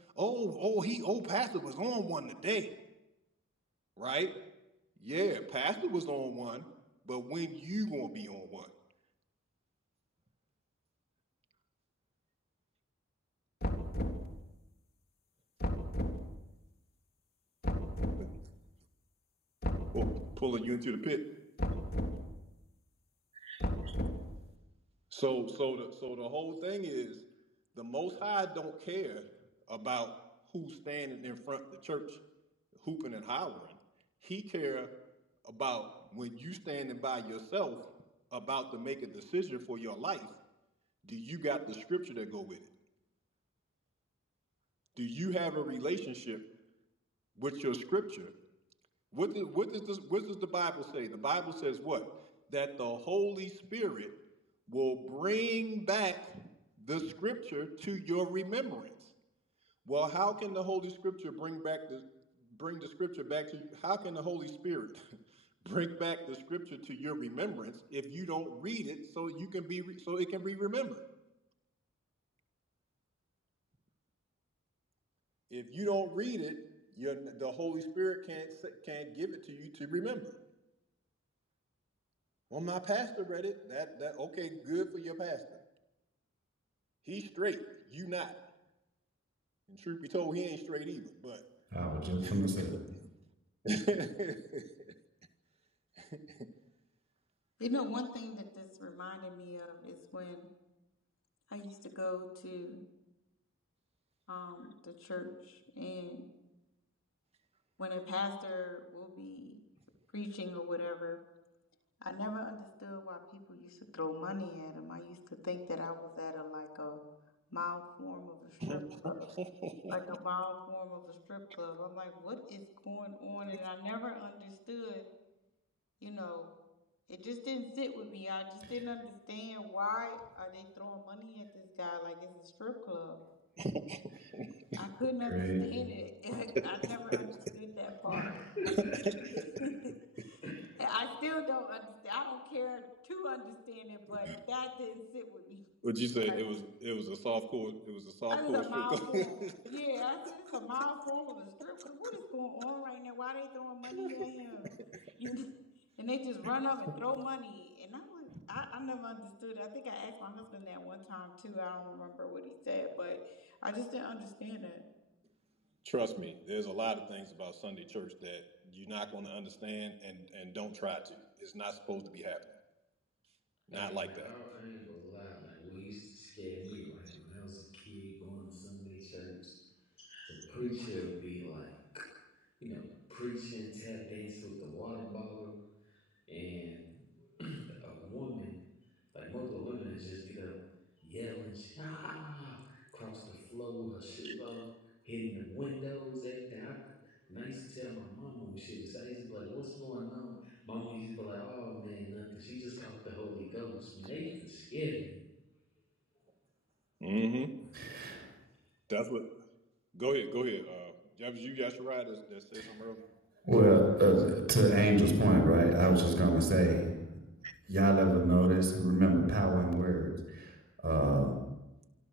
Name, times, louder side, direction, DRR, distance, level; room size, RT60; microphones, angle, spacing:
voice 1, 0.2-2.7 4.0-4.3 5.0-6.6 7.1-8.7 19.9-20.1 20.4-21.2 23.4-24.0 25.1-27.2 27.8-29.2 29.7-30.1 30.5-32.2 32.8-33.8 34.2-34.9 35.4-35.9 36.1-37.8 38.3-40.3 41.0-42.6 45.0-46.4 47.4-48.3 49.1-52.0 52.5-54.1 54.7-56.5 56.8-58.9 59.9-62.0 62.6-65.2 65.7-71.0 75.5-76.5 77.0-80.2 82.5-85.4 87.1-87.6 87.9-88.3 89.7-91.4 92.2-92.7 93.6-94.9 96.0-96.5 118.6-118.8 119.4-120.2 133.6-134.8 136.6-136.7 137.1-137.2 139.1-139.2 144.3-144.4 145.8-149.8 153.8-154.3 154.9-155.0 158.3-158.4 165.9-172.4 173.7-174.3 194.2-194.3 207.0-207.5 208.9-209.2 209.9-213.0 217.4-217.5, right 2 dB, 30° right, 8 dB, 1.9 m, -37 dB
sound 1, 13.6-14.3 15.6-16.2 17.6-18.2 19.6-20.2 21.6-22.2 23.6-24.3, left 1 dB, 50° left, 3.6 m, -34 dB
voice 2, 91.7-92.7 135.3-135.6 207.7-208.3 212.5-212.8 213.4-217.0 217.7-220.5 220.8-221.4, right 1 dB, 50° right, 6 dB, 6.8 m, -27 dB
voice 3, 97.6-100.5 101.5-102.8 104.3-106.3 107.8-109.5 110.1-111.2 112.0-115.2 115.4-117.0 117.5-119.3 119.9-125.0 126.0-126.5 127.1-133.2 134.8-137.3 137.5-138.3 139.6-139.9 140.3-140.4 140.8-145.6 146.3-146.4 148.3-149.3 149.7-154.7 155.2-155.5 156.0-164.8, left 3 dB, 90° left, 4 dB, 3.7 m, -40 dB
voice 4, 137.8-138.9 140.4-140.8 173.7-179.5 180.1-182.0 182.3-185.6 185.8-186.0 186.3-186.8 187.2-188.5 189.1-190.5 191.0-196.7 197.0-205.2, left 1 dB, 30° left, -3 dB, 8.0 m, -44 dB
26.0 x 25.5 x 6.5 m, 0.94 s
head